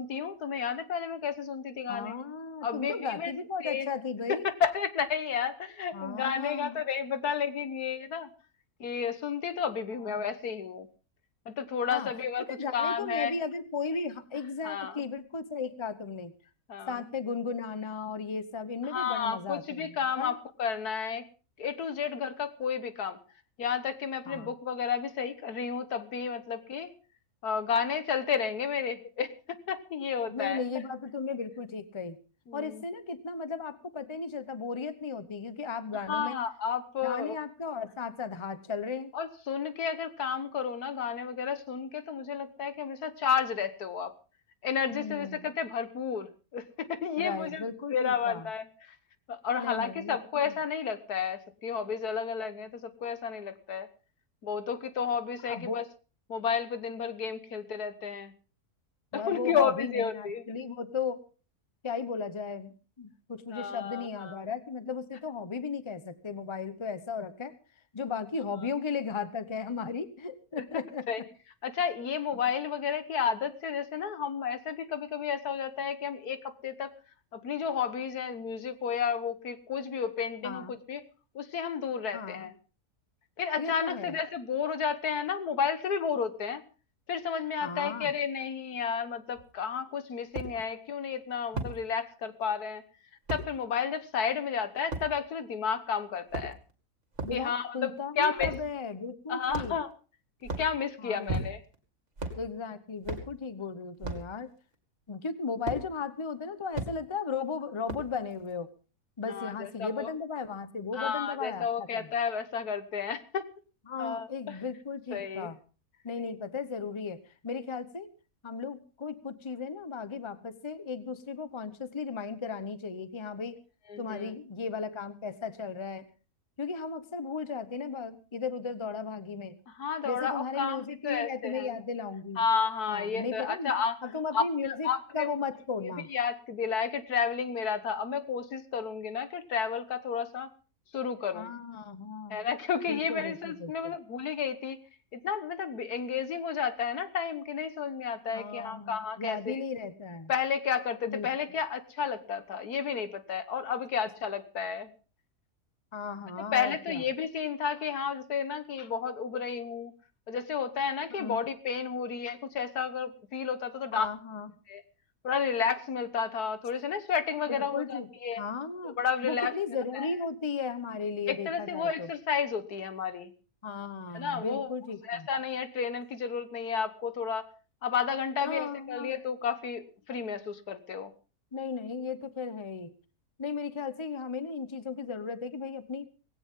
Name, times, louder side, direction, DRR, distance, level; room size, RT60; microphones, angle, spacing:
voice 1, 0.0-2.2 2.6-3.3 3.6-3.9 4.4-8.3 8.8-10.9 11.5-12.4 12.7-13.3 14.6-15.0 16.7-17.0 18.9-21.2 21.6-23.2 23.6-26.9 27.4-30.6 32.5-32.8 36.1-37.4 39.1-44.1 44.6-48.9 49.3-53.9 54.4-55.8 56.3-58.3 59.1-60.5 63.5-64.4 70.6-70.7 71.1-71.2 71.6-76.9 77.3-81.0 81.3-82.5 83.4-86.6 87.1-92.8 93.3-96.6 97.3-98.5 99.3-99.9 100.6-101.6 109.3-110.1 110.9-113.5 114.0-114.6 115.1-115.5 123.9-124.3 129.8-131.7 132.4-134.0 134.3-135.3 135.8-140.5 140.9-141.5 142.3-144.8 145.1-149.6 150.3-154.9 156.5-159.9 160.3-164.1 164.7-164.8 165.2-168.4 169.0-169.5 169.9-170.1 171.3-173.3 174.1-174.7 175.1-177.5 177.8-181.1, left 7 dB, 80° left, 12 dB, 1.8 m, -32 dB
voice 2, 1.9-4.5 5.9-6.8 10.0-10.2 11.9-12.1 12.5-16.3 16.9-20.4 24.3-24.5 30.3-32.2 32.5-36.4 37.0-39.1 44.9-45.5 47.2-48.5 49.6-50.6 55.5-55.8 59.1-61.2 61.8-62.7 63.0-67.5 67.9-71.0 72.3-72.4 80.4-80.7 82.1-82.5 83.6-84.2 87.6-88.1 97.2-99.8 101.0-101.4 102.4-104.5 105.1-108.7 109.2-112.1 113.9-115.6 116.0-117.2 117.4-118.1 118.4-123.6 124.0-126.1 126.6-129.6 130.0-132.4 132.9-133.7 134.0-136.1 141.3-142.4 142.9-143.9 148.3-150.3 151.1-151.3 155.9-157.0 161.2-161.4 163.9-164.5 167.5-168.1 168.4-169.0 169.2-172.1 173.6-175.3 178.4-179.2 181.5-182.9 183.4-186.0, left 5 dB, 25° left, 13 dB, 0.9 m, -36 dB
sound 1, 89.3-89.4 90.3-90.5 91.6-91.8 93.3-93.5 94.9-95.1 96.2-96.7 97.1-97.4 98.4-98.6 99.5-99.9 100.4-100.7 101.3-101.7 102.2-102.4 103.0-103.3 104.0-104.3 105.7-105.8 106.7-106.9 107.9-108.2, right 2 dB, 50° right, 2.9 m, -34 dB
18.5 x 17.0 x 3.7 m, 0.36 s
omnidirectional pair, 1.6 m